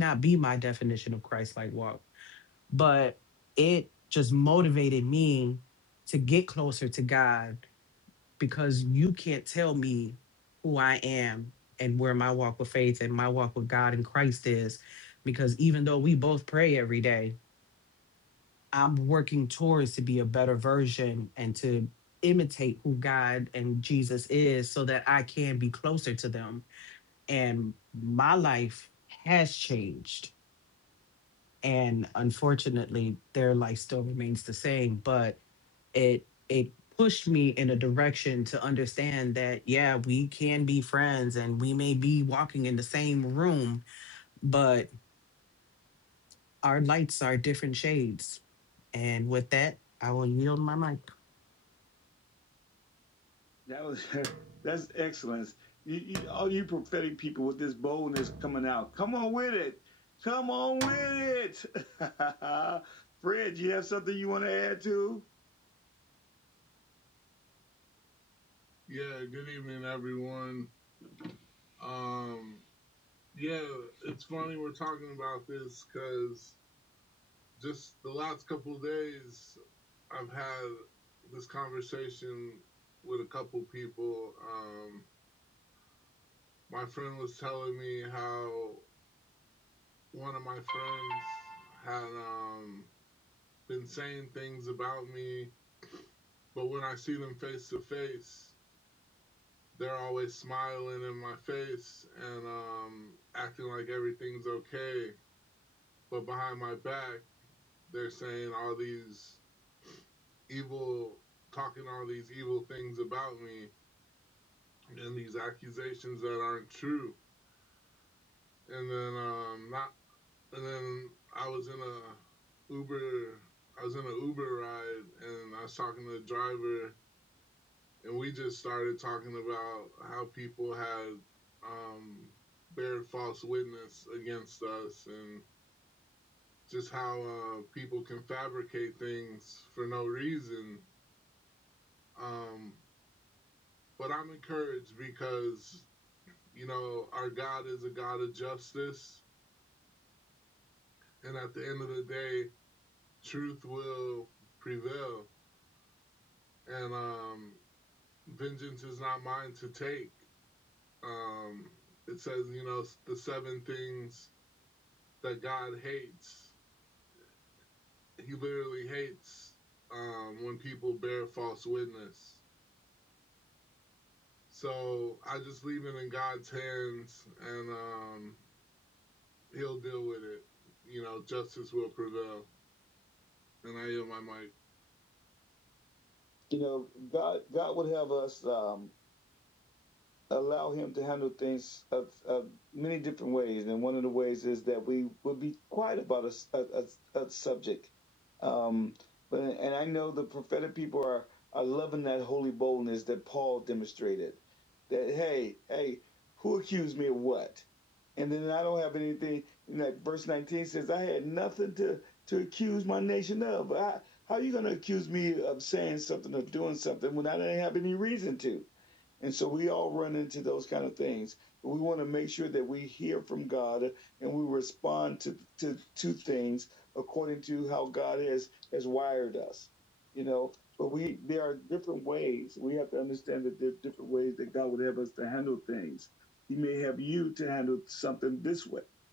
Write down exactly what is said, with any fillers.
not be my definition of Christ-like walk, but it just motivated me to get closer to God, because you can't tell me who I am and where my walk with faith and my walk with God and Christ is. Because even though we both pray every day, I'm working towards to be a better version and to imitate who God and Jesus is so that I can be closer to them. And my life has changed. And unfortunately, their life still remains the same, but it it pushed me in a direction to understand that, yeah, we can be friends and we may be walking in the same room, but our lights are different shades. And with that, I will yield my mic. That was that's excellence. You, you, all you prophetic people with this boldness coming out, come on with it. Come on with it. Fred, you have something you want to add to? Yeah, good evening, everyone. Um, yeah, it's funny we're talking about this because just the last couple of days, I've had this conversation with a couple people. Um, my friend was telling me how one of my friends had um, been saying things about me, but when I see them face to face, they're always smiling in my face and um, acting like everything's okay. But behind my back, they're saying all these evil, talking all these evil things about me and these accusations that aren't true. And then um, not, and then I was in a Uber, I was in an Uber ride and I was talking to the driver. And we just started talking about how people had um, bared false witness against us and just how uh, people can fabricate things for no reason. Um, but I'm encouraged because, you know, our God is a God of justice. And at the end of the day, truth will prevail. And, um, vengeance is not mine to take. Um, it says, you know, the seven things that God hates. He literally hates um, when people bear false witness. So I just leave it in God's hands, and um, He'll deal with it. You know, justice will prevail. And I yield my mic. You know, God, God would have us um, allow Him to handle things of, of many different ways, and one of the ways is that we would be quiet about a, a, a subject. Um, but and I know the prophetic people are are loving that holy boldness that Paul demonstrated. That hey, hey, who accused me of what? And then I don't have anything. You know, verse nineteen says, I had nothing to to accuse my nation of. I, How are you going to accuse me of saying something or doing something when I didn't have any reason to? And so we all run into those kind of things. But we want to make sure that we hear from God and we respond to, to, to things according to how God has, has wired us. You know, but we there are different ways. We have to understand that there are different ways that God would have us to handle things. He may have you to handle something this way.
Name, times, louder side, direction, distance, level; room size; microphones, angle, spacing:
voice 1, 0.0-2.4 2.7-3.1 3.6-3.8 4.1-5.6 6.1-7.6 8.4-10.2 10.6-11.5 11.8-17.4 18.7-21.9 22.2-27.0 27.3-30.3 31.6-35.3 35.9-36.2 36.5-36.7 37.0-44.9 46.6-48.4 48.9-49.8 50.0-51.0, left 6 dB, 80° left, 0.3 m, -28 dB
voice 2, 53.7-54.3 54.6-55.5 55.9-59.8 60.2-65.2 186.5-188.9 190.3-197.8 198.4-198.9 199.3-201.3 201.5-204.3 204.9-206.0 206.4-207.5 208.2-214.0 214.3-218.6 219.2-221.3 221.6-226.6 226.9-229.7 230.1-230.5 230.8-236.1 236.5-238.8, left 1 dB, 25° left, 0.6 m, -34 dB
sound 1, 54.2-55.4 56.1-57.6 58.2-59.5 60.8-61.4, right 4 dB, 80° right, 0.6 m, -43 dB
voice 3, 68.9-70.7 71.0-71.4 71.8-72.6 73.3-76.5 77.6-79.6 80.1-80.9 81.2-82.6 83.0-85.0 86.7-88.8 90.1-92.9 93.7-95.5 95.8-96.1 96.5-98.5 99.7-105.2 106.1-107.2 107.9-109.4 109.8-110.0 110.5-111.2 111.5-113.7 114.9-117.1 118.7-119.9 120.5-122.2 122.7-123.5 123.7-126.9 128.0-131.2 131.6-132.3 132.7-135.4 136.7-140.9 142.1-142.8 144.0-145.8 146.5-149.2 151.2-152.5 153.2-154.3 154.6-155.2 156.7-157.6 158.3-160.1 161.0-161.8 162.1-164.3 165.2-166.5 168.2-169.5 169.9-172.4 174.5-178.4 179.5-180.4 180.8-182.4 183.6-184.5, equal, ahead, 1.0 m, -40 dB
5.7 x 2.4 x 3.1 m
head